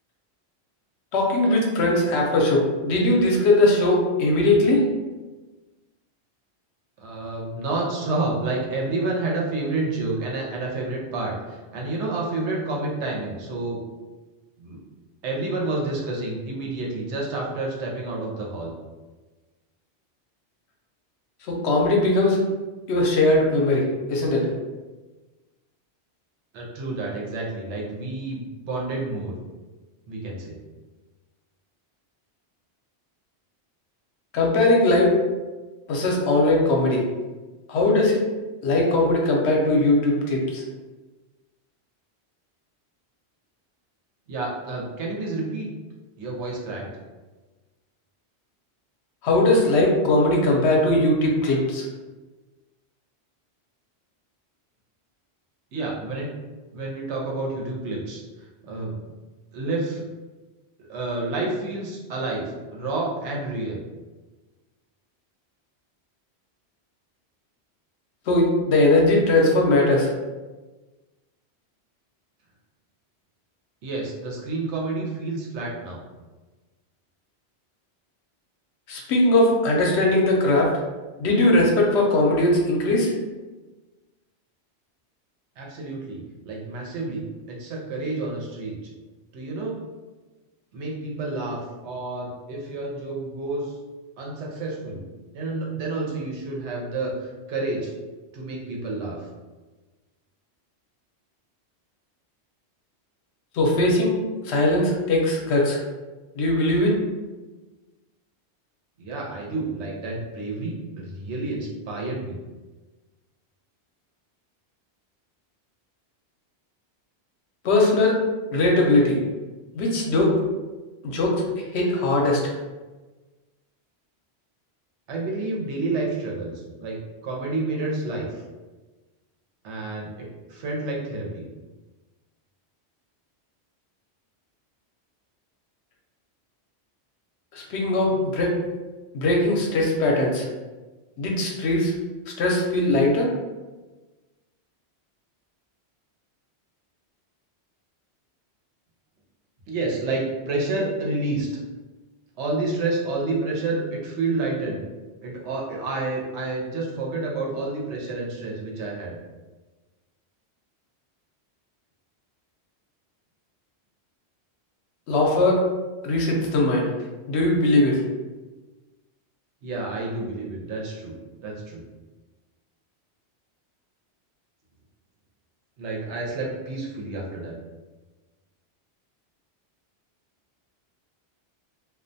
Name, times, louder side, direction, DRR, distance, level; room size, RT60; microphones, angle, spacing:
voice 1, 1.1-4.9 21.4-22.4 22.9-24.5 34.3-35.1 35.9-37.0 37.7-38.2 38.6-40.6 49.2-51.9 68.3-70.1 78.9-80.7 81.2-83.1 103.5-104.1 104.4-105.8 106.3-106.9 117.6-118.2 118.5-119.2 119.7-120.3 121.0-122.5 137.5-138.5 139.1-140.5 141.2-141.9 142.4-143.3 165.1-165.6 166.0-166.9 167.3-168.0, left 2 dB, 80° left, -1 dB, 0.8 m, -20 dB
voice 2, 7.0-13.8 14.6-14.8 15.2-18.7 26.5-29.4 30.1-30.6 44.3-45.7 46.2-46.9 55.7-56.3 56.7-58.2 58.6-59.0 59.5-60.0 60.9-63.8 73.8-76.0 85.6-88.8 89.3-89.8 90.7-93.7 94.2-95.0 95.3-97.9 98.3-99.2 109.0-112.4 125.1-128.3 129.6-131.5 149.7-151.5 152.4-154.8 155.2-159.2 169.6-171.2 171.4-171.8 175.8-177.6, right 2 dB, 85° right, -2 dB, 0.9 m, -29 dB
2.3 x 2.1 x 2.6 m, 1.2 s
omnidirectional pair, 1.1 m